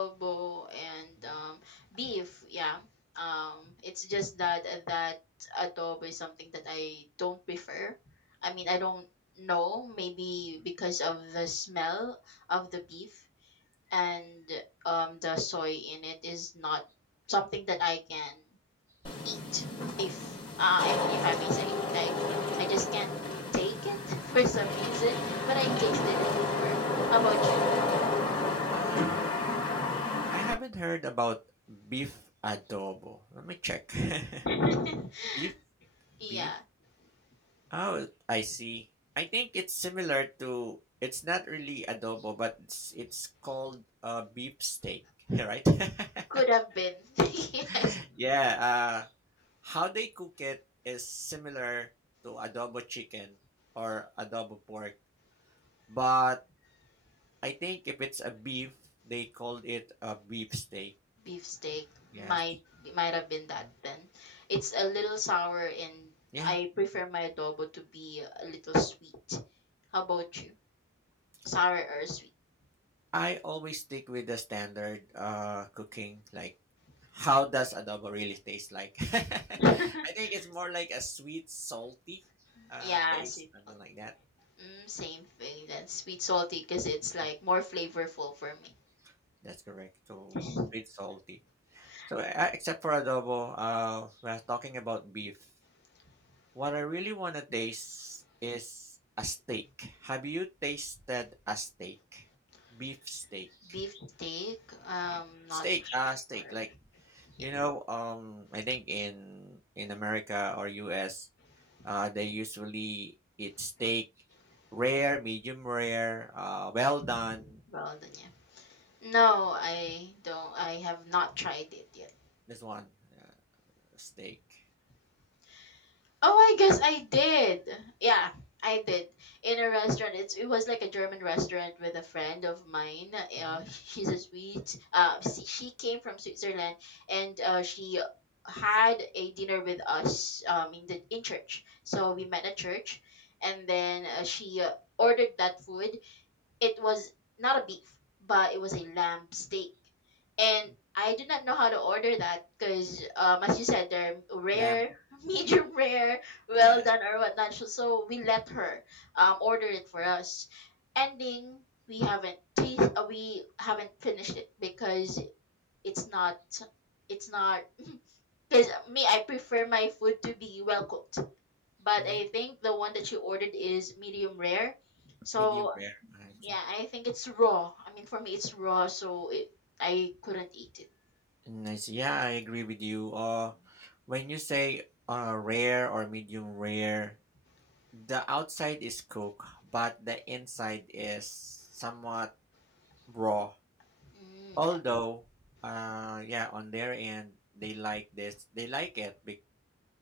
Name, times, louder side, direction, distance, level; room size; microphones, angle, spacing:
voice 1, 0.0-2.9 3.1-5.1 5.5-7.9 8.4-9.0 9.4-13.1 13.9-16.8 17.3-18.4 19.2-19.6 20.0-20.3 20.6-22.1 22.6-23.1 23.5-26.8 27.1-27.6 34.4-35.5 36.2-36.6 46.3-48.0 61.2-61.8 62.1-62.5 62.8-66.1 66.4-69.4 69.9-70.5 71.4-72.3 79.6-80.4 82.6-83.5 84.6-88.7 90.3-90.7 91.8-92.1 103.7-105.9 117.7-118.3 118.6-118.7 119.0-122.1 125.5-125.7 126.2-138.1 138.4-141.6 141.9-146.2 146.6-147.1 147.4-147.8 148.2-149.7 150.4-150.7 150.9-160.7 160.9-161.6 161.9-165.3 165.9-166.7 167.2-168.0 168.5-171.2 171.8-174.7 175.3-175.8 176.4-179.4 179.8-180.8 194.2-194.6, left 3 dB, 55° left, 0.9 m, -30 dB
Wind / Rain, 19.0-30.5, left 2 dB, 25° left, 0.9 m, -31 dB
voice 2, 28.7-29.4 30.3-31.4 31.7-34.5 35.3-35.5 36.3-36.6 37.7-38.9 39.2-45.0 45.3-46.2 47.7-49.1 49.6-50.6 50.8-51.9 52.2-53.3 53.8-54.9 55.9-56.4 57.4-58.7 59.1-60.9 62.1-62.4 66.3-66.6 73.1-76.5 77.1-82.2 82.7-83.4 83.7-84.1 89.4-90.4 90.7-91.4 91.7-95.3 96.6-98.9 99.2-102.2 102.7-103.9 105.1-105.2 105.5-106.7 107.1-111.3 111.8-113.1 113.4-114.0 114.7-117.6 122.5-122.9 124.0-124.6 133.5-133.7 154.5-154.8 156.6-156.7 175.4-176.3 181.5-184.8 185.1-187.1 187.9-192.3 193.1-193.5 194.6-195.2 195.6-199.4, right 1 dB, 15° right, 0.3 m, -35 dB
4.2 x 2.0 x 2.4 m
head